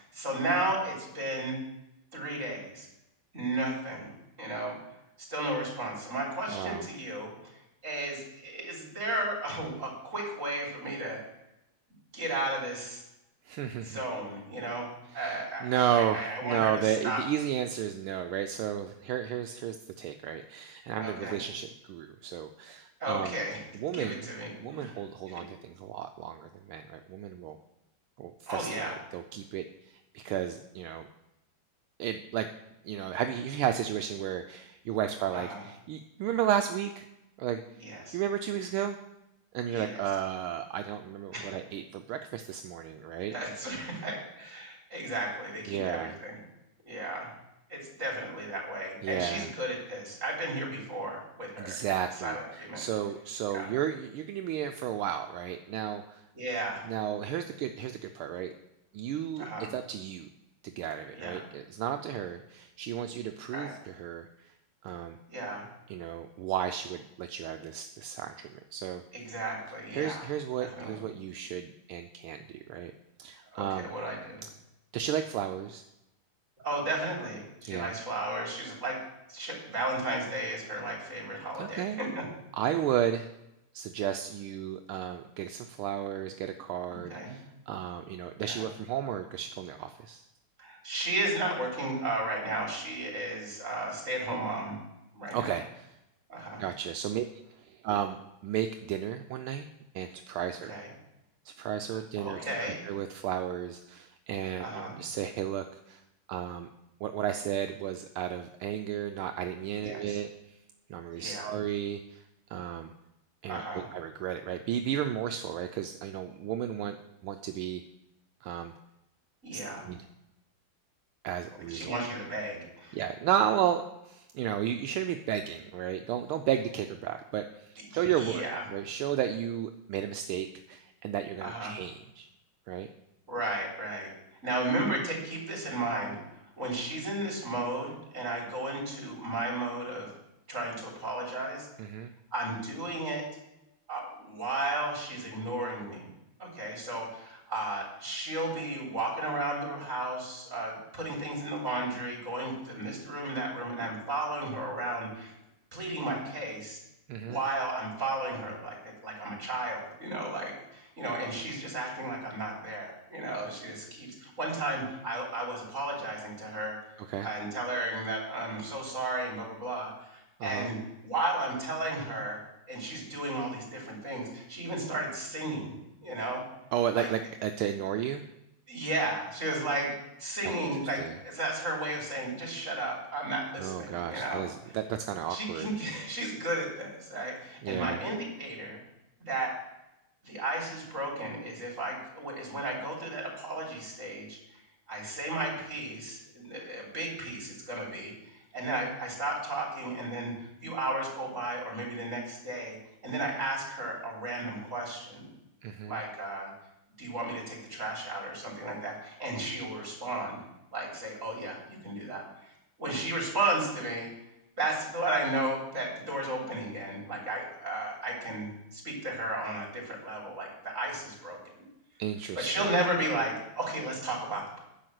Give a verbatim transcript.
So now it's been three days, nothing, you know, still no response. So my question to Wow. you is, is there a, a quick way for me to get out of this zone? You know, uh, I, No, I I want her no, to the the stop. easy answer is no, right? So here here's here's the take, right? And I'm the Okay, relationship guru. So um okay, give it to women me. women hold hold on to things a lot longer than men, right? Women will will Oh fuss it yeah. out. They'll keep it because, you know, it like, you know, have you you had a situation where your wife's probably like, Uh-huh. "You you remember last week?" Or like, "You Yes. remember two weeks ago?" And you're like, Yes. "Uh, I don't remember what I ate for breakfast this morning," right? That's right. Exactly. They keep Yeah. everything. Yeah. It's definitely that way. And she's Yeah. good at this. I've been here before with her with the Exactly. silent treatment. So so Yeah. you're you're gonna be in it for a while, right? Now Yeah. now here's the good here's the good part, right? You it's Uh-huh. up to you to get out of it, Yeah. right? It's not up to her. She wants you to Right. prove to her, um, Yeah. you know, why she would let you out of this this silent treatment. So Exactly. here's Yeah. here's what here's Definitely. what you should and can do, right? Okay, Um, what I do? does she like flowers? Oh, definitely. She Yeah. likes flowers. She's like sh Valentine's Day is her, like, favorite holiday. Okay. I would suggest you um, get some flowers, get a card. Okay. Um, you know, does she Yeah. work from home or does she go in the office? She is not working, uh, right now. She is a stay-at-home mom right now. Okay, Uh-huh. gotcha. So maybe um, make dinner one night and surprise her. Okay. Surprise her with dinner, surprise Okay. her with flowers, and you know, Uh-huh. just say, "Hey, look, um, what what I said was out of anger. Not I didn't mean Yes. it. You know, I'm really Yeah. sorry, um, and I, Uh-huh. I regret it." Right? Be be remorseful, right? Because you know, women want want to be um, Yeah. seen as a She result. wants you to beg. Yeah. No, well, you know, you, you shouldn't be begging, right? Don't don't beg to kick her back, but show your worth, Yeah. right? Show that you made a mistake and that you're gonna Uh-huh. change, right? Right, right. Now remember to keep this in mind. When she's in this mode and I go into my mode of trying to apologize, Mhm. I'm doing it uh, while she's ignoring me. Okay, so uh, she'll be walking around the house, uh, putting things in the laundry, going from this room, that room, and I'm following her around, pleading my case Mhm. while I'm following her like it- like I'm a child, you know, like you know, and she's just acting like I'm not there. You know, she just keeps. One time, I I was apologizing to her Okay. and telling her that I'm so sorry and blah blah blah, Uh-huh. and while I'm telling her, and she's doing all these different things, she even started singing. You know, Oh, like like like like to ignore you? yeah, she was like That's singing, like interesting. that's her way of saying, "Just shut up, I'm not Oh listening." You gosh, that know, is that that's kinda she awkward. can get she's good at this, right? And my Yeah. indicator that the ice is broken is if I g w is when I go through that apology stage, I say my piece, n a a big piece it's gonna be, and then I I stop talking, and then a few hours go by or maybe the next day, and then I ask her a random question, Mhm. like, uh, "Do you want me to take the trash out?" or something like that, and she'll respond, like, say, "Oh, yeah, you can do that." When she responds to me, that's when I know that the door's open again. Like I, uh, I can speak to her on a different level. Like the ice is broken, but she'll Interesting. never be like, "Okay, let's talk about the."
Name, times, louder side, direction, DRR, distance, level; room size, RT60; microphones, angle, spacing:
voice 1, 0.0-1.6 2.1-2.9 3.3-4.1 4.4-4.8 5.2-7.3 7.8-11.2 12.1-13.0 13.8-14.9 15.1-17.2 21.0-21.4 23.0-23.6 23.9-25.0 25.3-25.4 28.5-29.0 35.3-35.6 37.8-38.2 39.7-40.0 41.3-41.5 43.3-46.4 46.9-47.3 47.7-51.8 52.2-52.8 53.5-53.7 56.3-56.9 59.4-59.7 61.1-61.4 63.5-63.7 65.3-65.7 69.1-70.2 70.6-71.0 73.5-74.4 76.6-79.0 79.3-82.2 86.9-87.3 88.4-88.6 90.6-94.8 95.1-95.5 96.3-96.6 100.7-100.9 101.9-102.8 104.6-104.9 109.8-110.2 111.2-111.5 113.5-113.8 119.4-119.8 121.7-123.0 127.9-128.6 131.4-131.8 133.3-134.1 134.4-136.2 136.6-140.1 140.5-141.7 142.3-143.2 143.9-146.1 146.4-155.3 155.7-156.8 157.2-166.8 167.2-170.8 171.0-172.4 172.7-175.7 176.0-176.4 176.9-177.1 178.7-179.9 180.2-184.4 185.3-188.8 189.2-189.5 190.2-194.4 194.9-202.8 203.0-205.3 205.9-206.5 207.0-210.4 210.7-212.5 212.8-214.1 214.6-221.7 222.4-224.6, right 2 dB, 35° right, -2 dB, 3.9 m, -34 dB
voice 2, 6.5-6.9 13.4-14.0 15.1-23.4 23.7-24.3 24.6-27.6 28.2-31.1 32.0-32.5 32.8-37.1 37.4-37.9 38.1-39.0 39.5-43.3 45.7-46.2 49.0-49.5 51.6-52.4 52.7-56.2 56.8-58.5 58.9-60.3 60.6-64.5 64.8-65.2 65.9-69.0 69.9-72.9 73.2-73.9 74.4-74.5 74.9-75.8 77.6-78.0 81.5-82.0 82.5-83.3 83.7-90.2 95.3-95.9 96.6-100.7 101.4-106.0 106.3-106.7 107.0-110.6 110.9-112.2 112.5-112.9 113.4-117.0 117.2-117.8 118.4-118.7 119.5-120.1 121.2-122.0 122.9-132.3 132.7-132.9 141.8-142.1 157.1-157.4 167.1-167.3 170.4-170.7 176.7-178.3 181.0-181.2 183.6-185.7 187.6-188.0 205.6-206.0 222.0-222.7, right 10 dB, 80° right, 7 dB, 1.5 m, -33 dB
10.5 x 6.5 x 7.7 m, 0.89 s
omnidirectional pair, 2.4 m